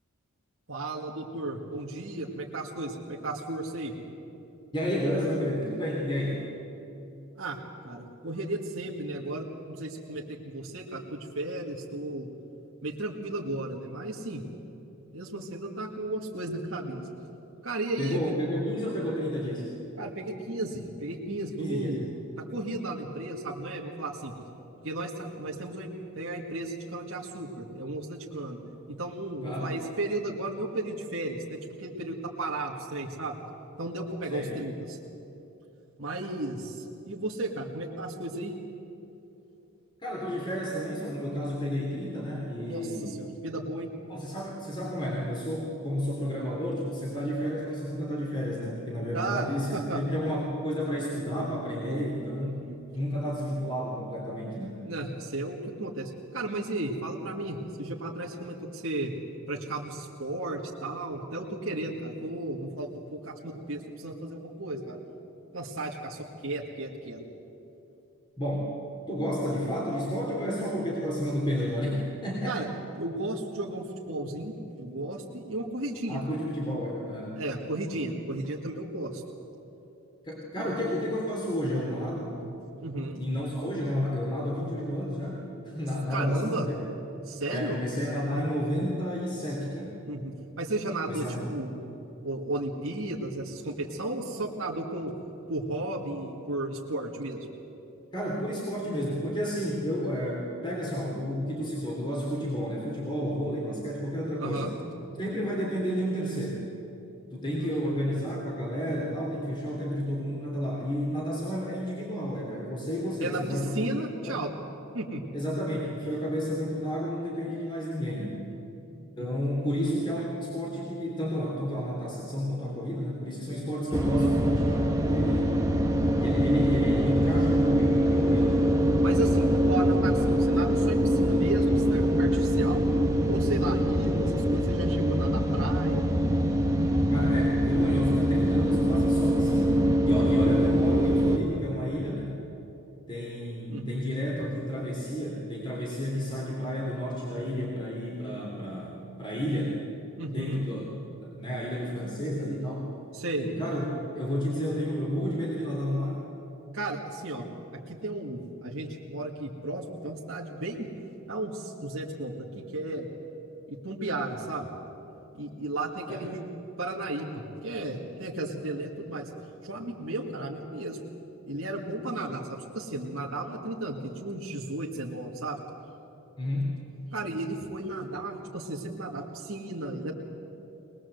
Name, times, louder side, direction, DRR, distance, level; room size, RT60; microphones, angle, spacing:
voice 1, 0.7-3.9 7.4-7.6 7.8-12.3 12.8-14.4 15.1-17.1 17.6-18.4 20.0-22.0 22.4-24.3 24.8-25.9 26.2-28.6 28.9-33.4 33.8-35.0 36.0-38.5 42.7-43.9 49.1-50.0 51.7-52.1 52.4-52.8 54.8-59.1 59.5-65.0 65.5-67.2 72.5-72.7 73.0-76.2 77.4-79.2 80.6-80.7 82.8-83.2 86.1-86.7 87.2-87.8 90.1-91.8 92.2-95.1 95.5-97.5 104.4-104.7 107.6-107.7 113.2-114.5 114.9-115.3 119.2-119.3 124.1-124.3 129.0-132.9 133.3-136.1 143.7-144.0 150.2-150.6 153.1-153.5 156.7-157.4 157.7-160.9 161.3-163.1 163.7-164.7 165.3-166.4 166.8-169.3 169.6-171.0 171.5-175.6 177.1-180.1, right 2 dB, 60° right, -3 dB, 2.0 m, -34 dB
voice 2, 4.7-6.4 18.0-19.7 21.6-22.0 29.4-29.7 34.3-34.5 40.0-43.2 44.1-52.5 52.9-54.9 68.4-68.7 69.1-72.6 76.1-77.3 80.2-82.3 83.2-86.8 87.5-90.0 91.0-91.5 98.1-104.7 105.2-106.6 107.3-113.8 114.2-114.4 115.3-118.4 119.2-125.6 126.2-128.7 137.1-142.4 143.1-149.8 150.3-150.8 151.2-152.9 153.4-153.9 154.1-156.2 166.1-166.2 176.4-176.7, equal, 20° left, -3 dB, 3.1 m, -31 dB
sound 1, 123.9-141.4, equal, 15° right, 1.3 m, -24 dB
23.0 x 20.5 x 8.0 m, 3.0 s
head